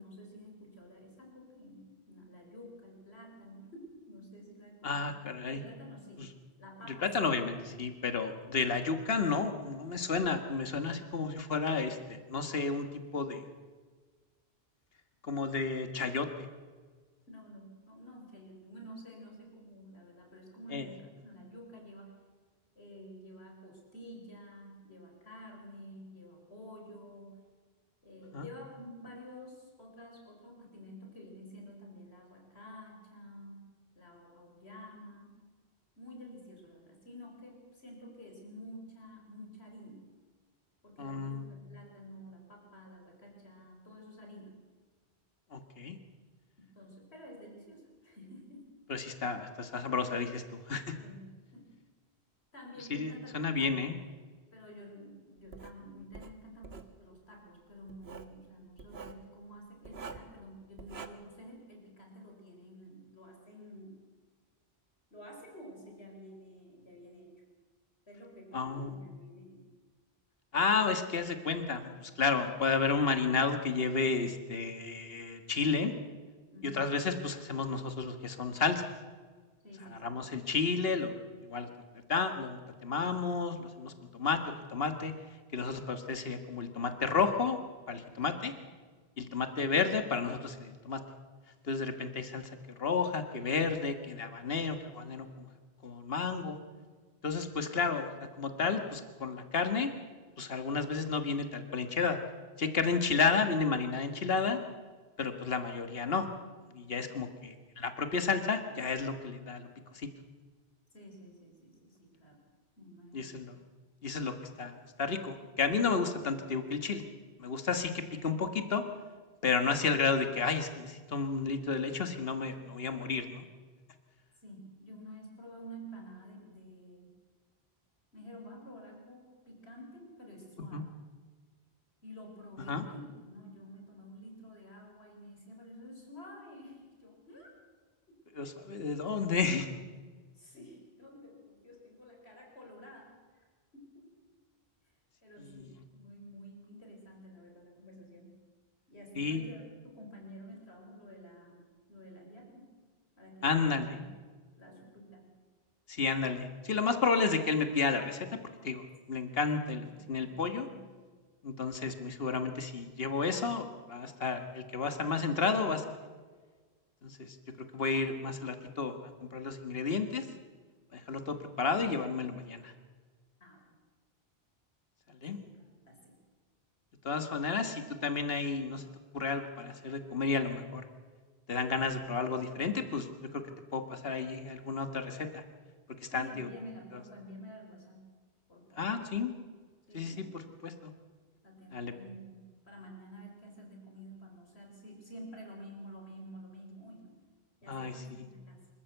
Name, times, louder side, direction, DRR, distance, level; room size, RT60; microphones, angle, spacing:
voice 1, 0.0-5.1 5.4-6.3 6.6-7.6 17.3-22.2 22.8-27.4 28.0-35.3 36.0-40.0 40.8-44.6 46.6-48.7 51.0-51.7 52.5-53.9 54.5-64.0 65.1-67.3 68.1-69.6 76.5-76.9 79.6-80.2 88.3-88.5 110.9-112.4 112.8-113.4 124.4-127.1 128.1-131.0 132.0-137.5 138.1-138.2 140.4-143.4 143.7-144.1 145.2-148.3 148.9-152.7 153.2-154.1 154.6-155.3 159.7-160.9 173.4-173.6 175.3-176.2 186.1-188.0 188.5-188.9 189.9-190.4 191.4-197.1 197.6-198.7, equal, 85° left, 1 dB, 5.2 m, -50 dB
voice 2, 4.8-5.6 7.0-12.9 13.1-13.4 15.2-16.5 20.7-20.9 28.3-28.5 41.0-41.5 45.5-46.0 48.9-51.0 52.9-54.0 68.5-68.9 70.5-75.9 76.6-78.9 80.0-81.2 81.4-81.7 82.1-84.4 84.7-85.1 85.5-87.6 87.9-88.5 89.2-91.0 91.7-92.5 92.8-95.5 95.8-96.6 97.2-99.9 100.4-102.2 102.6-104.6 105.2-106.3 106.7-109.7 109.9-110.1 113.1-113.5 114.0-114.7 115.0-117.0 117.4-118.8 119.4-123.4 130.7-130.8 132.7-132.8 138.4-139.7 145.4-145.7 149.2-149.4 153.4-154.0 155.9-158.3 158.6-160.7 161.4-165.8 167.0-167.4 167.7-169.0 169.2-170.3 170.9-172.7 175.2-175.4 177.0-178.8 179.1-180.8 181.5-183.4 183.7-185.4 186.1-186.5 188.8-189.3 189.9-190.3 190.6-190.9 191.7-191.9 197.7-198.3, left 5 dB, 70° left, 8 dB, 1.8 m, -32 dB
Writing, 55.5-55.8 56.1-56.9 57.9-58.3 58.8-59.2 59.8-60.3 60.8-61.1, right 5 dB, 75° right, 1.5 m, -45 dB
25.5 x 14.0 x 8.0 m, 1.4 s
omnidirectional pair, 1.1 m